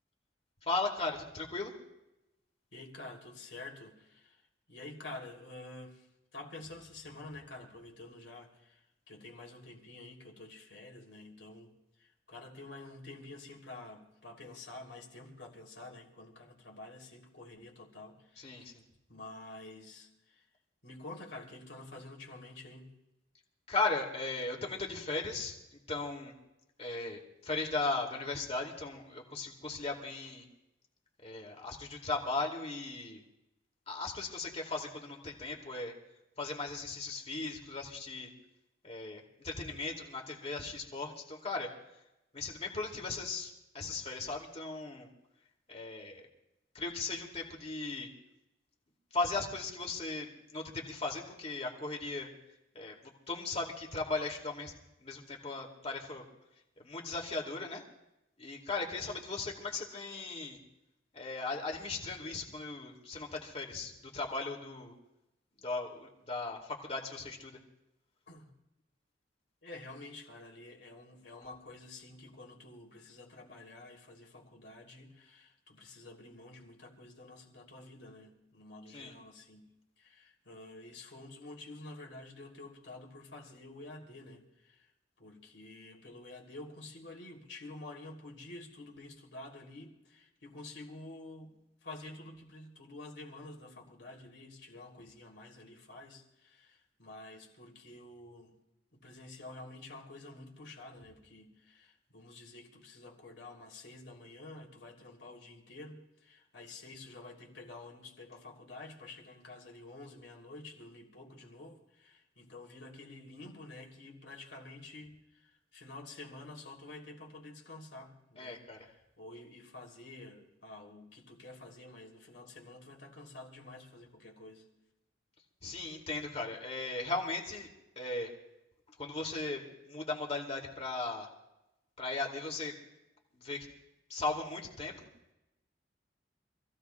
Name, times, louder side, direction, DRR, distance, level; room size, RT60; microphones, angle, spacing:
voice 1, 0.6-1.7 18.4-18.8 23.7-26.3 26.8-30.5 31.2-33.2 33.9-35.9 36.4-38.3 38.8-41.7 42.3-45.1 45.7-46.2 46.7-48.1 49.1-52.3 52.7-54.7 55.0-56.2 56.8-57.8 58.4-60.6 61.1-65.0 65.6-67.6 78.9-79.1 118.4-118.8 125.6-127.7 128.0-128.3 129.0-131.3 132.0-132.7 133.3-133.6 134.1-135.1, left 3 dB, 35° left, 1 dB, 2.4 m, -37 dB
voice 2, 2.7-4.4 4.7-6.1 6.3-18.7 19.1-20.5 20.8-22.9 68.3-68.5 69.6-79.6 80.0-84.9 85.2-91.5 91.8-98.6 98.9-124.7, left 2 dB, 70° left, 0 dB, 2.9 m, -49 dB
27.0 x 16.0 x 2.3 m, 0.94 s
head